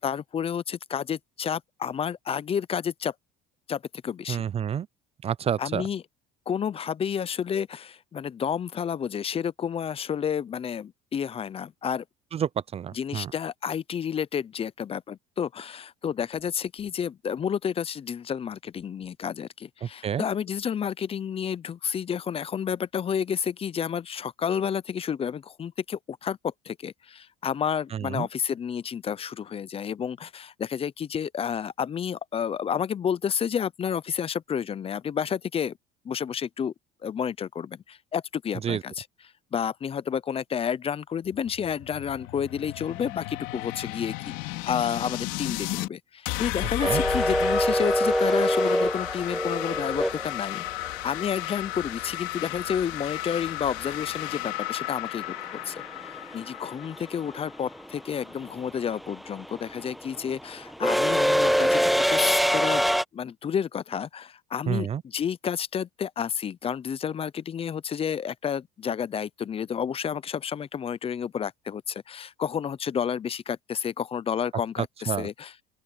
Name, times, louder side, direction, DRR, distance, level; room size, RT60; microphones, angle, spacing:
voice 1, 0.0-3.1 3.7-4.4 5.6-6.0 6.5-12.0 12.9-35.7 36.0-36.7 37.0-39.1 39.5-55.8 56.3-61.8 62.1-62.9 63.1-75.5, left 8 dB, 30° left, 0.6 m, -30 dB
voice 2, 4.3-4.9 5.2-5.9 12.3-13.3 19.8-20.2 27.9-28.3 38.6-38.8 46.8-47.0 64.7-65.0 74.8-75.3, right 8 dB, 30° right, 0.5 m, -29 dB
sound 1, 41.2-45.9 46.3-57.8, left 20 dB, 80° left, 4.0 m, -34 dB
sound 2, 46.8-50.9 53.3-53.4 54.7-55.0 55.3-63.0, equal, ahead, 1.2 m, -24 dB
open air
cardioid pair, 110°, 20 cm